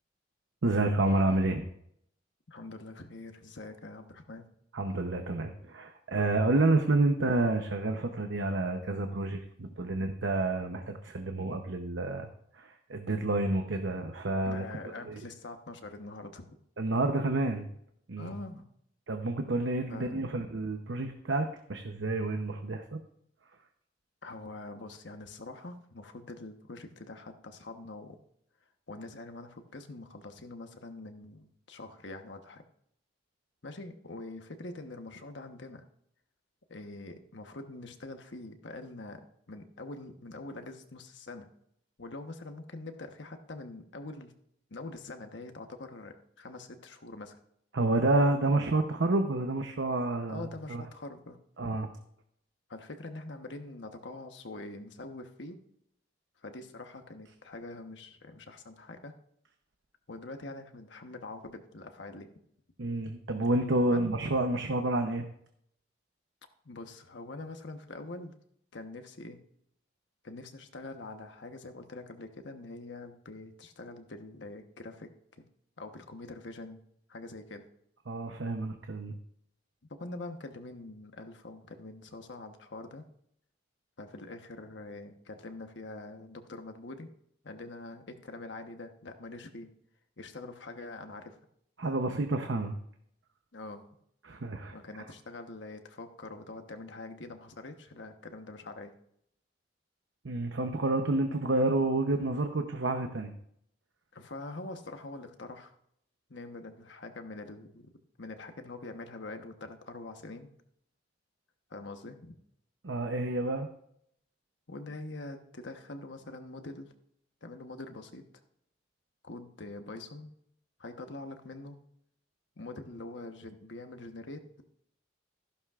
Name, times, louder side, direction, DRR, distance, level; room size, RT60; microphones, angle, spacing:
voice 1, 0.6-1.6 4.7-12.3 12.6-14.6 15.1-15.2 16.8-17.7 18.1-18.3 19.1-23.0 47.7-50.8 51.6-51.9 62.8-65.2 78.1-79.1 91.8-92.8 94.2-94.8 100.2-103.3 112.8-113.7, right 2 dB, 85° right, 5 dB, 0.9 m, -29 dB
voice 2, 2.5-4.5 14.4-16.6 18.2-18.7 19.9-20.3 24.2-28.2 28.9-32.6 33.6-35.8 36.7-41.5 42.0-44.3 44.7-47.4 50.3-51.4 52.7-55.6 56.4-59.1 60.1-62.3 63.9-64.2 66.6-68.3 68.7-69.4 70.2-75.1 75.4-75.5 75.8-76.8 77.1-77.6 79.9-83.0 84.0-87.1 87.4-89.7 90.2-91.4 93.5-93.8 94.7-98.9 104.1-105.8 106.3-107.9 108.2-110.5 111.7-112.3 114.7-116.9 117.4-118.2 119.2-120.3 120.8-121.8 122.6-124.6, left 2 dB, 75° left, 6 dB, 1.2 m, -44 dB
14.5 x 11.5 x 2.5 m, 0.71 s
head